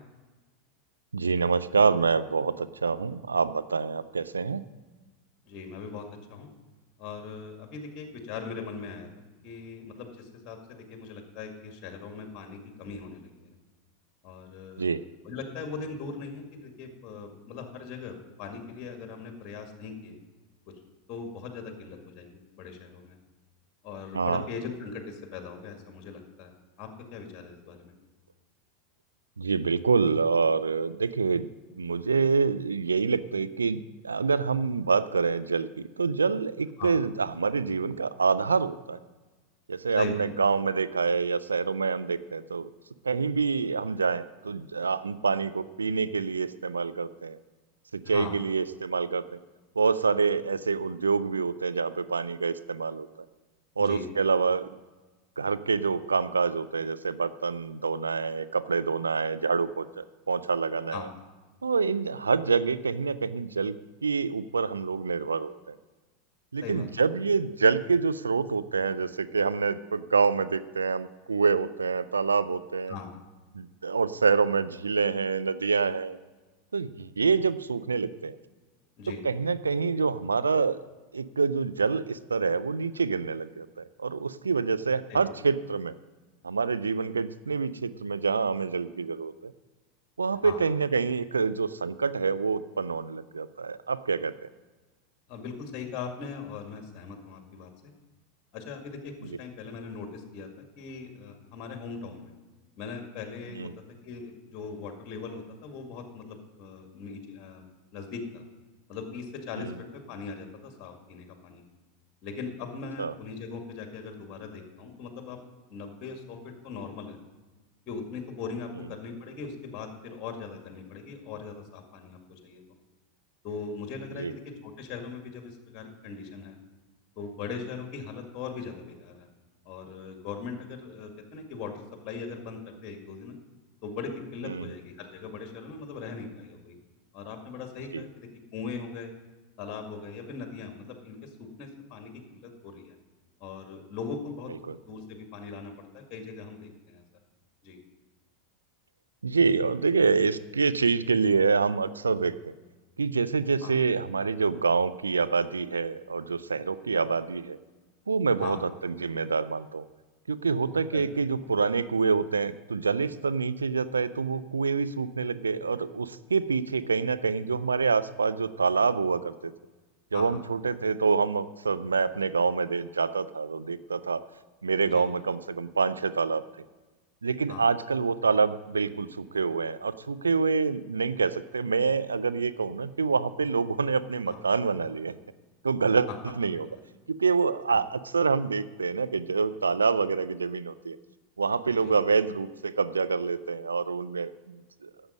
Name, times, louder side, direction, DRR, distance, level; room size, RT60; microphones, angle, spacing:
voice 1, 1.1-4.6 14.8-15.0 24.1-24.4 29.4-31.5 31.8-35.7 36.0-39.0 39.7-42.7 43.0-47.4 47.9-49.2 49.8-53.1 53.8-54.7 55.4-61.0 61.6-63.7 64.0-65.8 66.5-72.9 73.5-76.2 76.7-78.4 79.2-80.8 81.1-85.9 86.4-89.5 90.2-94.3 103.6-103.7 109.6-109.7 113.0-113.1 124.2-124.3 134.5-134.7 137.9-138.0 149.2-152.5 153.0-157.6 158.1-158.6 158.8-159.9 160.3-169.5 170.1-174.2 174.6-176.4 177.2-185.1 185.6-186.1 186.4-186.7 187.1-191.0 191.4-194.9, right 5 dB, 85° right, 14 dB, 0.4 m, -26 dB
voice 2, 5.5-6.5 7.0-9.1 9.4-13.5 14.2-14.8 15.2-20.2 20.7-20.8 21.1-23.2 23.8-26.5 26.8-27.9 36.8-37.0 40.0-40.3 48.0-48.4 53.8-54.1 60.9-61.1 66.6-66.9 72.9-73.1 79.0-79.2 85.1-85.3 90.4-90.6 95.3-97.9 98.5-102.3 102.8-103.7 104.0-107.6 107.9-108.4 108.9-111.6 112.2-115.4 115.7-117.2 117.9-122.6 123.4-126.6 127.2-129.3 129.7-133.4 133.8-136.8 137.1-139.1 139.6-142.9 143.4-147.0 147.6-147.8 153.6-153.7 158.4-158.6 160.9-161.1 170.1-170.4 174.9-175.1 177.5-177.7 184.3-184.4 186.1-186.2 186.7-186.8 187.7-187.8 191.8-192.0, left 5 dB, 45° left, 5 dB, 2.0 m, -40 dB
12.0 x 7.8 x 5.2 m, 1.2 s
figure-of-eight pair, 90°, 0 cm